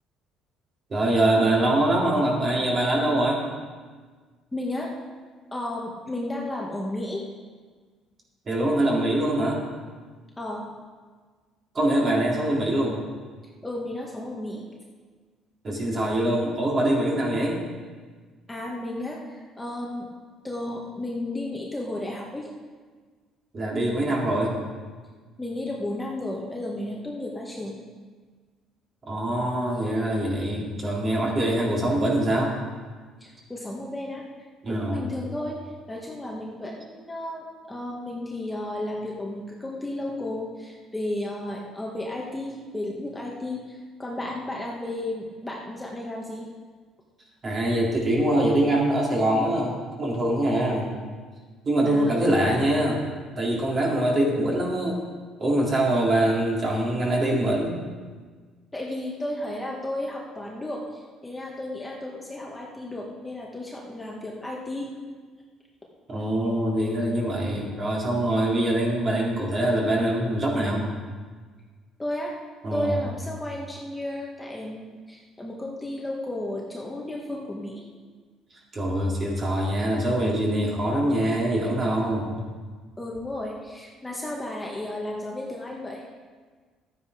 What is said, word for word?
Rồi giờ bà lâu lắm không gặp bà, giờ bà làm đâu rồi? Mình á, ờ, mình đang làm ở Mỹ. Thì luôn phải làm Mỹ luôn hả? Ờ, Có nghĩa là bà đang sống bên Mỹ luôn. ừ, mình đang sống ở Mỹ. Rồi xin xò vậy luôn. Ủa bà đi Mỹ lúc nào vậy? À, mình á, ờ, từ mình đi Mỹ từ hồi đại học ấy. Là đi mấy năm rồi? Mình đi được bốn năm rồi, bây giờ mình đang tốt nghiệp ra trường. Ồ, vậy là vậy. Trời nghe oách ghê ha, cuộc sống bển làm sao? Cuộc sống ở bên á, Ừ. cũng bình thường thôi. Nói chung là mình vẫn, ờ, ờ, mình thì ờ, làm việc ở một cái công ty local về ờ, ờ, về i tê, về lĩnh vực i tê. Còn bạn, bạn làm về, bạn dạo này làm gì? À giờ tôi chuyển qua giáo viên Anh ở Sài Gòn á, cũng bình thường thôi à. Nhưng mà tôi cảm thấy À, lạ nha. Tại vì con gái mình i tê cũng ít lắm á. Ủa mà sao mà bà chọn ngành i tê của mình? tại vì tôi thấy là tôi học toán được, thế nên là tôi nghĩ là tôi cũng sẽ học i tê được, nên là tôi chọn làm việc i tê. Ồ, thì ra là như vậy. Rồi xong rồi bây giờ đang bà đang cụ thể là bà làm job nào? Tôi á, Ồ. tôi đang làm software engineer tại tại một công ty local ở chỗ địa phương của Mỹ. Trời ơi, xịn sò nha, số về engineer khó lắm nha, gì đâu đâu. Ừ đúng rồi. Mà sao bà lại ờ, làm giáo viên tiếng Anh vậy?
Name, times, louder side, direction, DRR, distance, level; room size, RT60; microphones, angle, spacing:
voice 1, 0.9-3.4 8.5-9.6 11.7-13.0 15.6-17.6 23.5-24.6 29.1-32.5 34.6-35.0 47.4-50.9 51.6-53.1 53.4-55.0 55.4-57.8 66.1-70.9 72.6-72.9 78.7-82.4, right 1 dB, 35° right, -3 dB, 3.5 m, -24 dB
voice 2, 4.5-4.9 5.5-7.2 10.4-10.7 13.6-14.6 18.5-20.1 20.4-22.5 25.4-27.8 33.2-35.6 35.9-46.5 51.8-52.3 58.7-64.9 68.2-68.4 72.0-72.4 72.7-77.8 83.0-86.1, left 1 dB, 10° left, -2 dB, 1.6 m, -33 dB
12.5 x 9.4 x 5.1 m, 1.5 s
cardioid pair, 105°, 0 cm